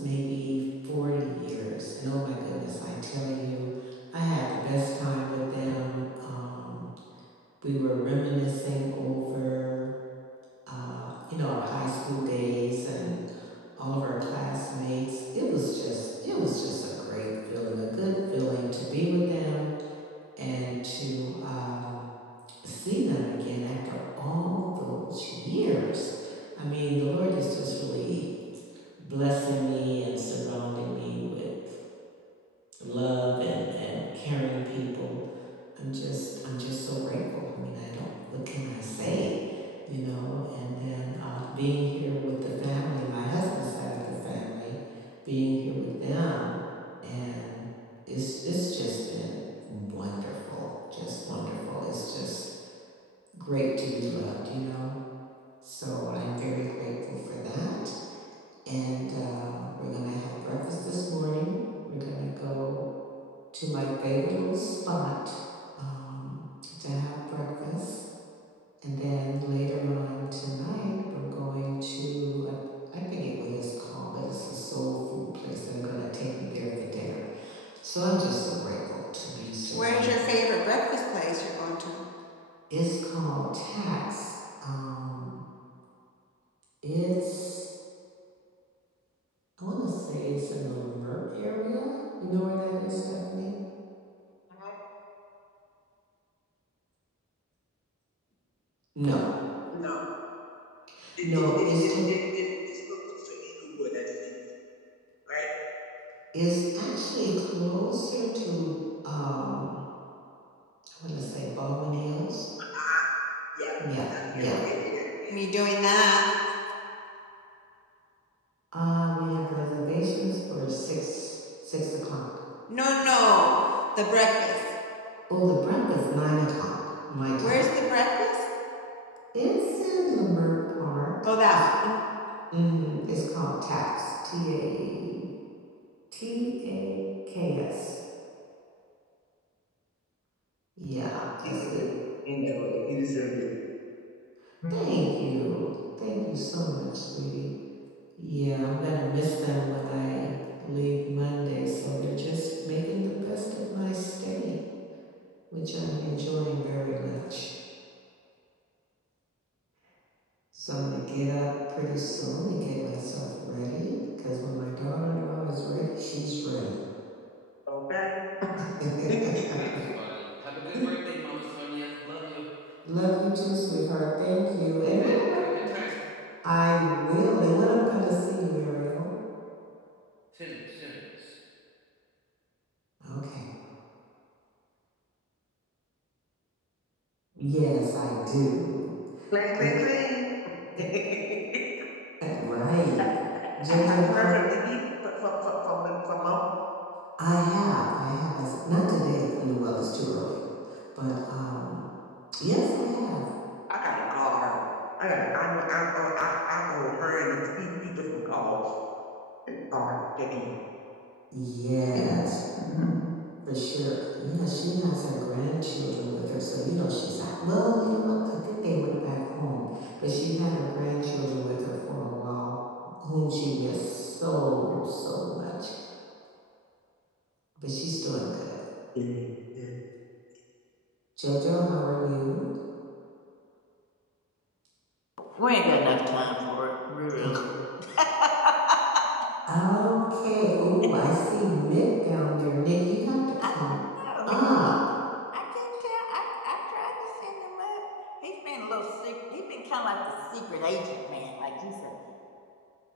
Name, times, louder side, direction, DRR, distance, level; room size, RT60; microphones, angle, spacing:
voice 1, 0.0-6.9 7.6-9.9 10.7-19.7 20.4-22.1 22.6-28.3 29.0-31.5 32.8-35.4 35.8-46.5 47.0-47.7 48.1-49.4 49.7-52.4 53.3-54.9 55.6-57.9 58.7-61.6 61.8-62.8 63.5-65.4 65.8-66.4 66.8-68.0 68.8-72.6 72.9-80.1 82.7-84.3 84.6-85.4 86.8-87.7 89.6-93.6 98.9-99.3 101.0-102.0 106.3-108.8 109.0-109.8 110.9-112.5 113.8-114.6 118.7-122.3 125.3-126.8 127.1-127.6 129.3-131.2 131.5-131.6 132.5-135.3 136.1-137.0 137.3-138.0 140.8-141.8 144.7-147.5 148.2-150.3 150.6-154.6 155.5-157.5 160.5-166.8 168.8-169.6 170.7-170.8 172.8-175.7 176.4-179.1 183.0-183.5 187.3-189.3 189.6-189.7 192.2-193.0 193.6-194.3 197.2-200.4 200.7-201.9 202.3-203.2 211.3-212.4 213.5-222.6 223.0-225.7 227.6-228.6 231.2-232.4 237.2-237.4 239.5-243.8 244.3-244.7, right 1 dB, 80° right, -6 dB, 1.6 m, -29 dB
voice 2, 79.7-82.0 99.2-99.3 115.3-116.3 122.7-123.5 124.0-124.6 127.4-128.4 131.2-132.0, left 1 dB, 35° left, 0 dB, 0.8 m, -24 dB
voice 3, 101.6-103.0 103.2-104.3 105.3-105.5 112.7-113.0 113.6-113.7 114.1-115.4 141.4-141.8 142.3-143.4 144.6-144.8 167.7-168.1 168.5-168.7 169.1-169.9 189.3-190.3 190.8-191.0 191.3-191.9 193.8-196.4 203.7-204.6 205.0-208.6 209.5-210.5 211.9-212.2 212.7-213.0 224.5-224.6 228.9-229.2 229.5-229.7, left 1 dB, 60° left, -2 dB, 1.1 m, -30 dB
voice 4, 169.3-172.8 174.9-176.0 180.3-181.4, right 1 dB, 15° right, -7 dB, 1.3 m, -39 dB
voice 5, 235.2-239.1 243.4-244.3 245.3-247.8 248.2-250.0 250.3-251.9, left 3 dB, 80° left, 3 dB, 0.8 m, -28 dB
5.2 x 4.9 x 6.2 m, 2.6 s
head